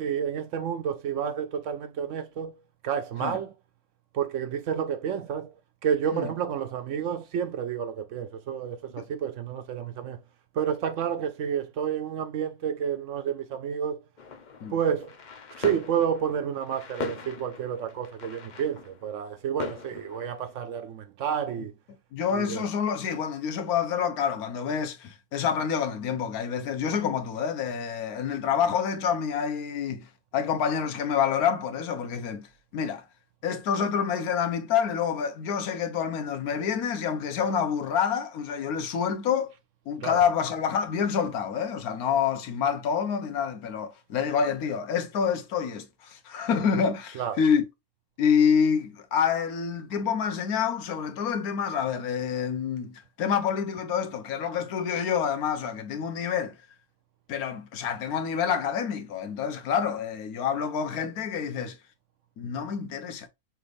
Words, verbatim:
Si en este mundo, si vas de totalmente honesto, caes mal porque dices lo que piensas. Que yo, por ejemplo, con los amigos siempre digo lo que pienso. Eso, eso es así, porque si no, no serían mis amigos. Pero está claro que si estoy en un ambiente que no es de mis amigos, pues sí, puedo ponerme una máscara y decir cualquier otra cosa que yo ni piense. Para decir, bueno, sí, voy a pasar de argumentar y... Yo y eso ya. Solo, sí, bueno, yo eso puedo hacerlo, claro, cuando ves... Eso he aprendido con el tiempo, que hay veces... Yo soy como tú, ¿eh? De, en el trabajo, de hecho, a mí hay, hay compañeros que me valoran por eso, porque dicen, mira... Estos otros me dicen a mí tal, y luego yo sé que tú al menos me vienes y aunque sea una burrada, o sea, yo les suelto un claro. cada salvajada bien soltado, ¿eh? O sea, no sin mal tono ni nada, pero le digo, oye, tío, esto, esto y esto. Claro. y, y el tiempo me ha enseñado, sobre todo en temas, a ver, en tema político y todo esto, que es lo que estudio yo, además, o sea, que tengo un nivel... Pero, o sea, tengo un nivel académico. Entonces, claro, eh, yo hablo con gente que dices... No me interesa.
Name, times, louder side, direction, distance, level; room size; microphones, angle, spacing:
voice 1, 0.0-2.5 2.8-3.5 4.1-5.5 5.8-10.2 10.5-14.0 14.7-15.1 15.6-21.7 22.3-22.6 40.0-40.2 47.2-47.4, right 8 dB, 65° right, 0.8 m, -30 dB
sound 1, 14.2-20.6, left 5 dB, 45° left, 0.6 m, -41 dB
voice 2, 22.1-32.5 32.7-33.0 33.4-39.5 39.9-47.6 48.2-56.6 57.3-61.8 62.4-63.3, left 7 dB, 85° left, 1.3 m, -27 dB
6.2 x 3.2 x 2.5 m
omnidirectional pair, 1.5 m